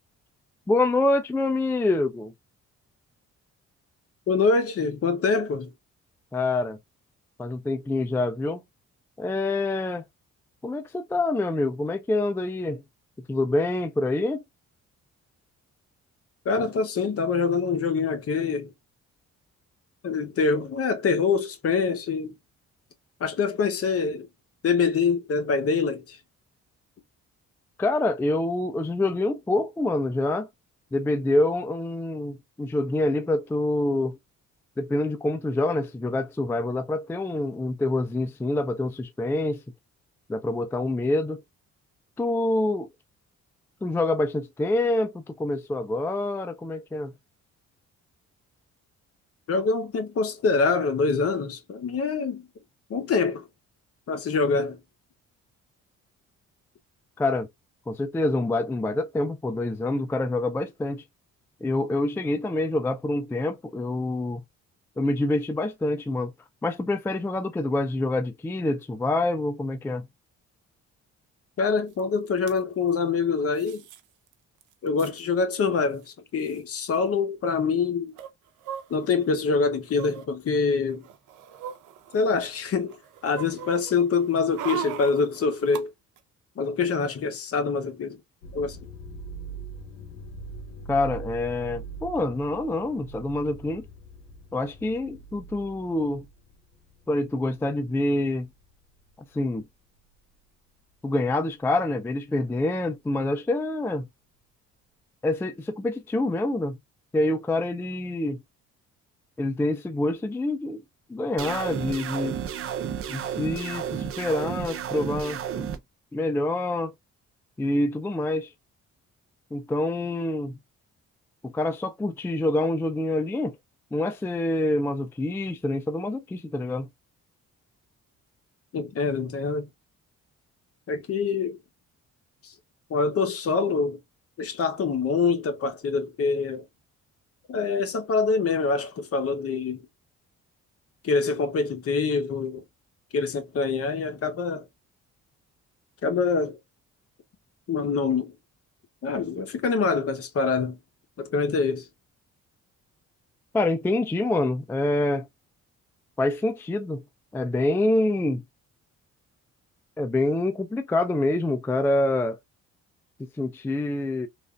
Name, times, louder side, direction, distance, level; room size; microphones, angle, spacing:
voice 1, 0.7-2.3 6.3-6.8 7.4-8.6 9.2-10.0 10.6-12.8 13.3-14.4 27.8-30.5 30.9-34.2 34.8-39.6 40.3-41.4 42.2-42.9 43.8-47.1 57.2-57.5 57.9-61.0 61.6-64.4 65.0-66.3 66.6-70.0 90.9-93.8 94.5-96.2 97.1-98.5 99.3-99.7 101.0-104.1 105.2-106.8 107.1-108.4 109.4-110.8 111.1-112.3 113.1-115.7 116.1-116.9 117.6-118.5 119.5-120.6 121.4-123.6 123.9-126.9 153.5-155.3 156.2-157.0 157.3-158.4 160.0-162.4 163.2-164.3, left 2 dB, 10° left, 0.3 m, -26 dB
voice 2, 4.3-5.7 16.4-18.7 20.0-22.3 23.2-24.3 24.6-26.2 49.5-52.5 52.9-53.5 54.1-54.8 71.6-73.8 74.8-78.2 78.9-81.1 82.1-85.9 86.6-88.2 88.5-88.8 128.7-129.7 130.9-131.6 132.4-132.5 132.9-134.0 134.4-136.7 137.5-139.8 141.0-142.6 143.1-144.7 146.0-146.6 147.7-148.4 149.0-150.8 151.2-151.9, left 5 dB, 50° left, 0.8 m, -25 dB
sound 1, 72.0-72.1 72.3-72.6 73.6-74.0 74.3-74.4 74.6-75.2 76.1-76.2 76.4-76.6 78.2-79.3 79.9-80.3 80.9-82.5 82.9-85.8 86.2-86.3, right 10 dB, 90° right, 0.6 m, -38 dB
sound 2, 88.4-97.9 98.2-98.7 99.4-99.6, right 3 dB, 85° left, 0.8 m, -42 dB
sound 3, 111.4-115.8, right 8 dB, 50° right, 0.5 m, -32 dB
3.2 x 2.4 x 2.3 m
cardioid pair, 90°, 30 cm